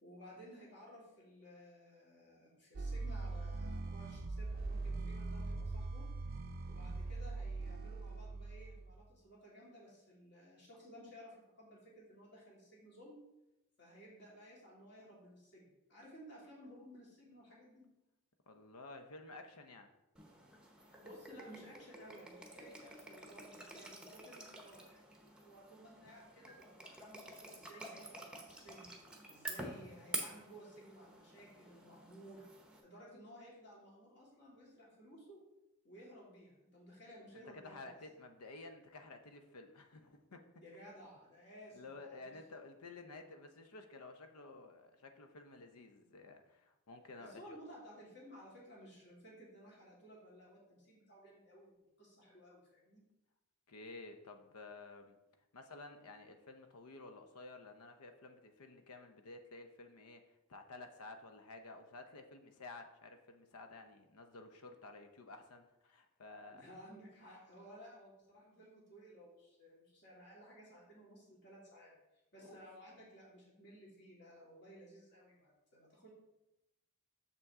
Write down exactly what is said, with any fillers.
وبعدين هيتعرف في في السجن على انواع الشخصيه بتاعت مورجان فريمان، ده هيبقى صاحبه، وبعد كده هيعملوا مع بعض بقى ايه علاقه صداقه جامده. بس الشخص ده مش هيعرف يتقبل فكره ان هو دخل السجن ظلم، فهيبدا بقى يسعى ان هو يهرب من السجن. عارف انت افلام الهروب من السجن والحاجات دي؟ والله فيلم اكشن يعني. بص لا مش اكشن قوي يعني، لدرجه ان هو هيخدع المأمور اصلا ويسرق فلوسه ويهرب بيها. انت متخيل المشكله؟ انت كده حرقت مبدئيا، انت كده حرقت لي الفيلم يا جدع انا اسف. لو يعني انت قلت لي نهايه، بس مش مشكله، هو شكله شكله فيلم لذيذ ممكن. بس هو المتعه بتاعت الفيلم على فكره مش فكره ان انا حرقته لك ولا، هو التمثيل بتاعه جامد قوي والقصه حلوه قوي، فاهمني؟ اوكي. طب مثلا يعني الفيلم طويل ولا قصير؟ لان انا في افلام بتقفلني كامل بدايه تلاقي الفيلم ايه بتاع ثلاث ساعات ولا حاجه، او ساعات تلاقي فيلم ساعه. مش عارف فيلم ساعه ده يعني نزلوا الشورت على يوتيوب احسن. ف عندك حق. هو لا هو بصراحه فيلم طويل، هو مش مش ساعه، اقل حاجه ساعتين ونص لثلاث ساعات، بس اوعدك لا مش هتمل فيه، لا والله لذيذ قوي، ما تاخد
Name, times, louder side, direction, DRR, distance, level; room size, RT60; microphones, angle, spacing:
voice 1, 0.0-6.1 6.7-13.1 13.8-17.9 20.8-25.0 25.3-28.9 29.3-32.4 32.8-35.4 35.8-38.0 40.6-42.4 47.2-53.0 66.5-76.1, equal, 50° left, -5 dB, 2.5 m, -57 dB
sound 1, 2.7-9.0, right 3 dB, 45° right, 0.5 m, -41 dB
voice 2, 18.5-19.9 37.5-40.5 41.7-47.6 53.7-55.2 55.5-66.6 72.5-72.6, left 3 dB, 85° left, 6 dB, 0.7 m, -53 dB
sound 2, 20.2-32.8, right 1 dB, 5° right, 0.8 m, -49 dB
6.8 x 5.6 x 3.6 m, 0.93 s
head